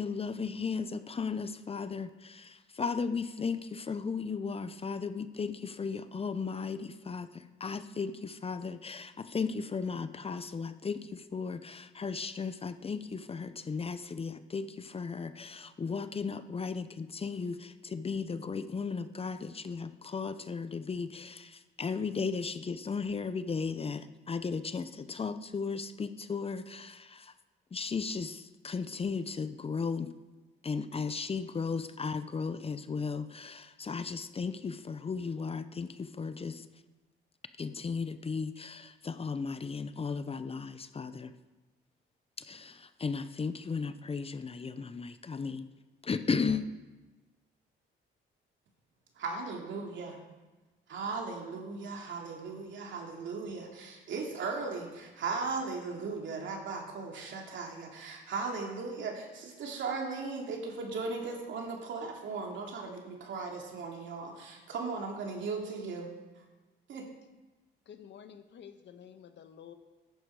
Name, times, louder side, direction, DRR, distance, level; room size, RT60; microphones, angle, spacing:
voice 1, 0.0-27.3 27.7-30.1 30.6-36.7 37.6-41.3 42.4-45.7 46.0-46.6, left 5 dB, 30° left, 12 dB, 0.7 m, -35 dB
voice 2, 49.2-50.2 50.9-66.1 66.9-67.1, right 4 dB, 70° right, 1 dB, 2.8 m, -37 dB
voice 3, 67.9-69.7, left 8 dB, 65° left, 8 dB, 1.3 m, -50 dB
15.0 x 11.0 x 4.8 m, 1.2 s
cardioid pair, 90°, 20 cm